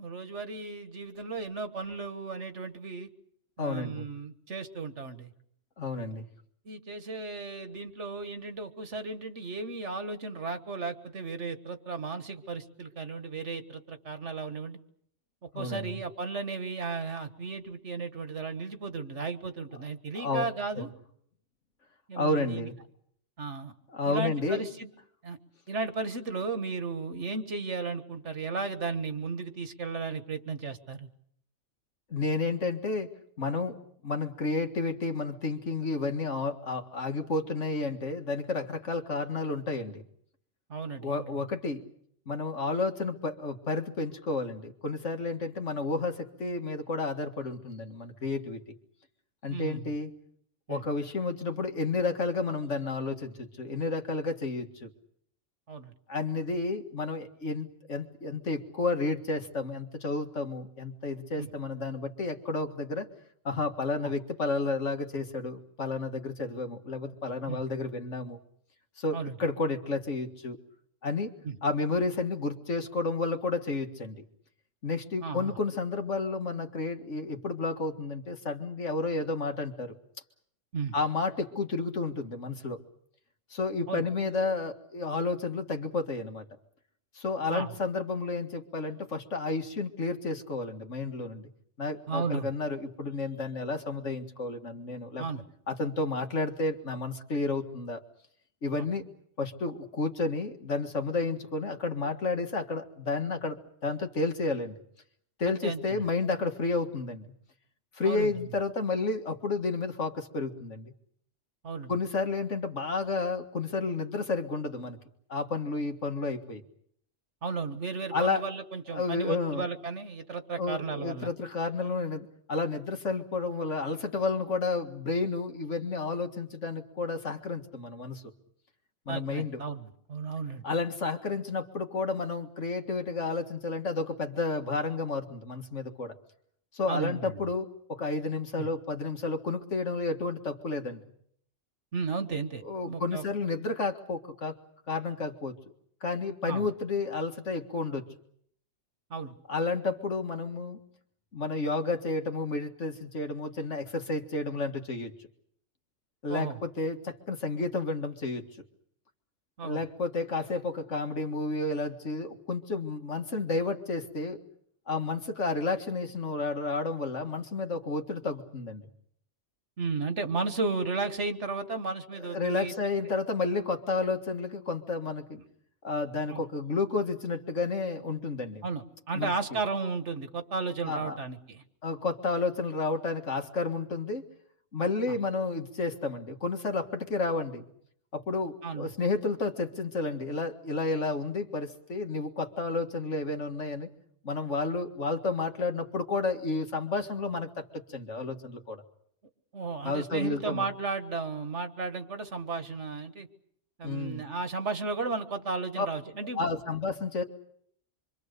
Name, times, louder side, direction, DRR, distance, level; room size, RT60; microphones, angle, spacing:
voice 1, 0.0-3.1 3.6-5.3 6.7-14.8 15.6-20.9 22.1-22.7 23.4-23.7 24.0-24.9 25.2-25.4 25.7-31.1 40.7-41.3 49.5-49.9 50.7-50.8 55.7-55.9 61.4-61.5 64.0-64.1 67.5-67.6 69.1-69.3 71.4-71.6 75.2-75.6 80.7-80.9 83.9-84.0 87.5-87.7 92.1-92.5 95.2-95.4 98.7-98.9 105.5-106.1 108.0-108.3 111.6-111.9 117.4-121.3 129.1-130.6 136.9-137.4 138.6-138.7 141.9-143.2 146.4-146.7 149.1-149.3 156.3-156.6 159.6-159.8 169.8-172.7 175.3-175.4 176.3-176.4 178.6-181.6 185.1-185.2 188.6-188.9 199.5-203.3 203.8-206.5, right 4 dB, 75° right, 8 dB, 2.0 m, -34 dB
voice 2, 3.6-4.1 5.8-6.3 15.5-16.0 20.2-20.5 20.8-20.9 22.1-22.7 23.9-24.6 32.1-33.1 33.4-33.8 34.0-40.0 41.0-41.8 42.3-48.6 49.4-50.1 50.7-54.9 56.1-63.1 63.4-68.4 69.0-70.6 71.0-71.3 71.6-74.2 74.8-79.9 80.9-82.8 83.5-86.5 87.2-91.5 91.8-95.2 95.7-98.0 98.6-99.0 99.4-104.8 105.4-107.2 108.0-110.9 111.9-115.0 115.3-116.6 118.1-118.4 118.9-119.7 120.6-128.2 129.1-129.6 130.6-136.1 136.7-141.0 142.6-144.6 144.9-145.6 146.0-148.0 149.5-150.8 151.3-155.1 156.2-158.4 159.6-164.4 164.9-168.9 172.1-175.4 175.8-178.6 179.1-179.6 180.8-181.2 181.8-184.2 184.7-187.6 188.1-193.9 194.2-198.8 199.8-200.7 203.8-204.3 205.8-205.9 206.4-207.2, left 3 dB, 80° left, 5 dB, 2.2 m, -31 dB
26.0 x 25.0 x 6.7 m, 0.67 s
omnidirectional pair, 1.2 m